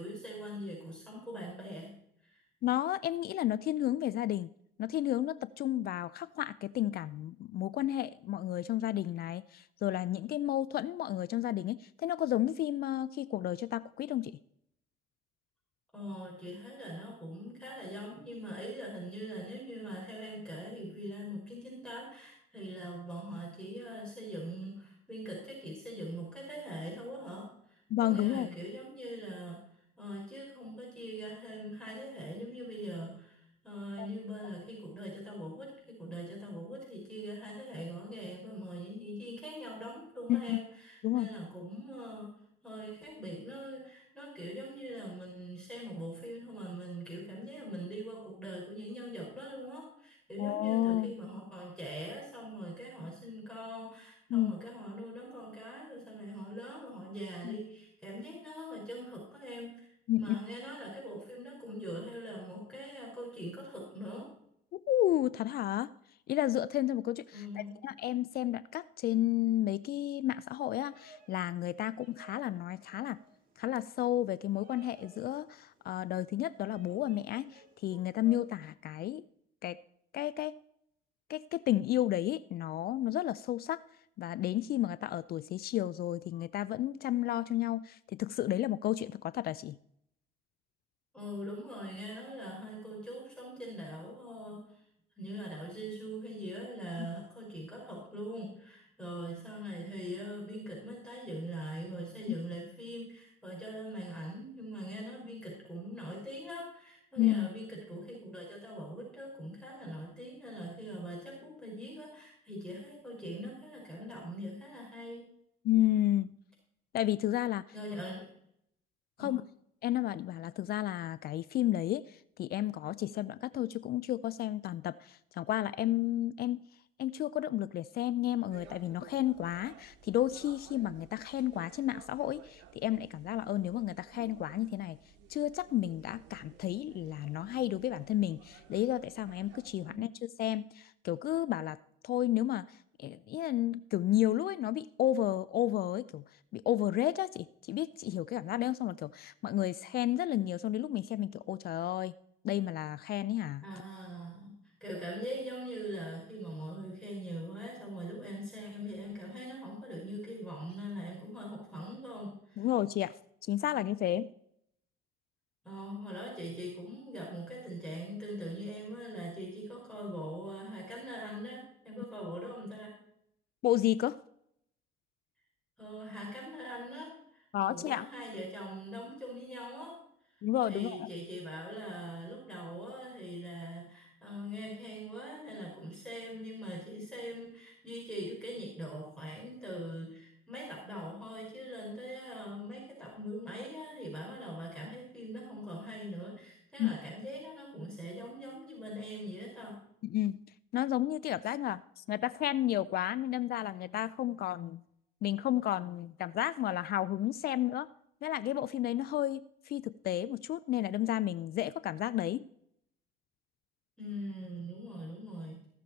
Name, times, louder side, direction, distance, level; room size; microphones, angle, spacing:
voice 1, 0.0-1.9 2.2-2.4 15.9-42.4 42.6-59.9 60.2-64.4 67.3-67.8 91.1-94.8 95.2-115.3 117.7-118.3 119.2-119.3 139.8-140.0 153.6-162.7 165.6-173.0 175.8-180.0 180.7-199.8 214.0-215.6, equal, 5° left, 5.2 m, -42 dB
voice 2, 2.6-4.5 4.8-14.4 27.9-28.6 34.0-34.1 40.3-40.6 41.0-41.4 50.4-51.1 54.3-54.5 57.4-57.6 60.1-60.4 64.7-65.9 66.3-73.2 73.6-79.2 79.6-79.8 80.1-80.6 81.3-83.8 84.2-89.8 107.2-107.5 115.6-116.3 116.9-117.7 119.2-119.5 119.8-126.6 127.0-135.0 135.3-140.1 140.4-141.8 142.0-152.1 152.4-153.6 162.6-163.2 163.5-164.3 173.6-174.2 177.5-178.1 180.4-181.1 187.0-187.1 196.8-196.9 200.0-200.4 200.7-204.8 205.2-207.9 208.2-212.4, left 13 dB, 60° left, 0.5 m, -32 dB
Bird vocalization bird call bird song, 70.6-78.6, right 4 dB, 50° right, 2.4 m, -59 dB
sound 1, 128.5-139.9, right 8 dB, 85° right, 1.4 m, -56 dB
17.0 x 6.9 x 4.4 m
cardioid pair, 95°, 18 cm